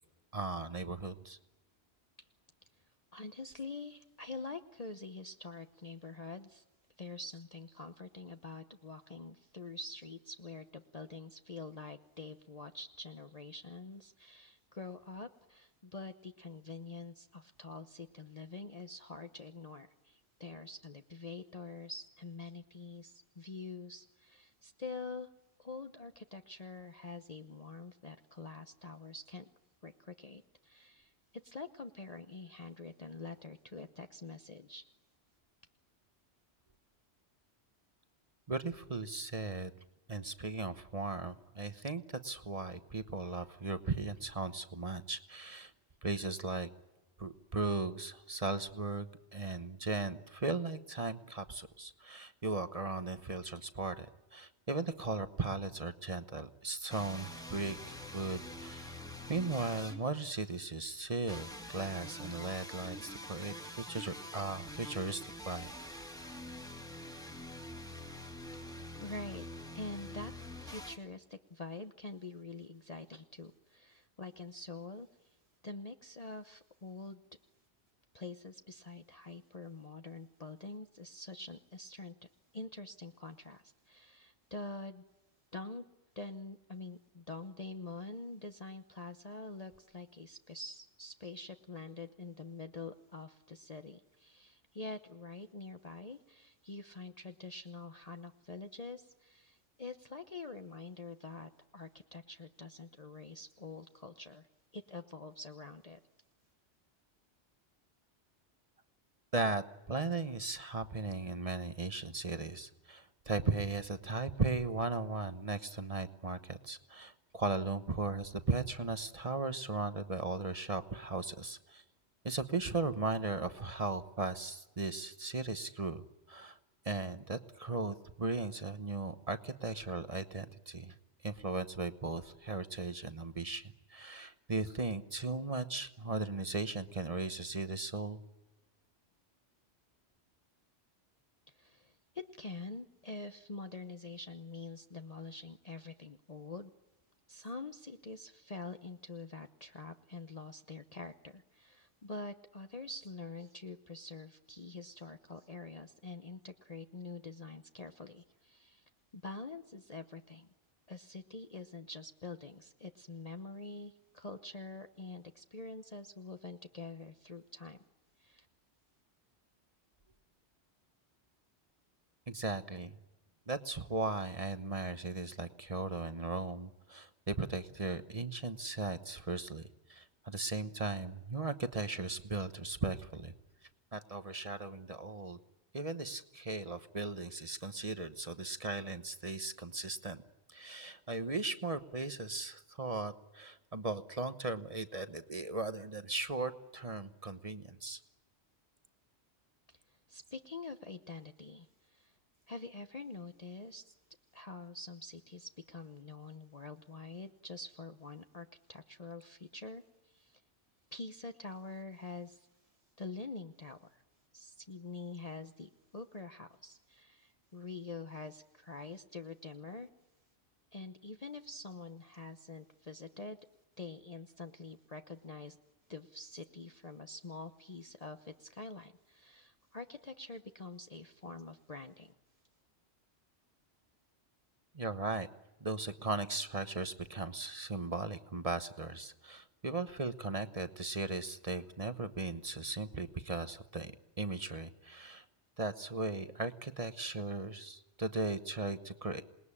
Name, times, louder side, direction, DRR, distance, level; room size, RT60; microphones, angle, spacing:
voice 1, 0.3-1.4 38.5-39.7 40.1-45.7 46.0-46.7 47.2-59.0 59.3-65.7 109.3-121.8 122.2-126.6 126.8-130.9 131.2-138.2 172.3-173.0 173.5-183.3 183.9-185.4 185.7-190.2 190.5-198.0 234.7-235.3 235.6-243.9 244.2-245.2 245.6-249.2, right 3 dB, 35° right, 11 dB, 1.1 m, -37 dB
voice 2, 3.1-6.6 7.0-25.3 25.6-29.4 29.8-31.1 31.4-34.8 69.0-69.4 69.7-70.3 70.6-75.1 75.6-77.2 78.1-85.0 85.5-85.8 86.2-104.5 104.7-106.0 141.5-146.7 147.3-160.5 160.9-167.8 168.2-168.5 199.7-202.1 202.5-203.9 204.3-210.4 210.9-212.5 213.0-214.0 214.3-219.9 220.7-223.4 223.8-225.6 225.9-232.1, left 3 dB, 35° left, 7 dB, 1.0 m, -46 dB
sound 1, 56.9-60.6 61.3-71.0, left 1 dB, 5° left, 2.1 m, -46 dB
27.5 x 20.5 x 9.9 m, 1.1 s
omnidirectional pair, 1.2 m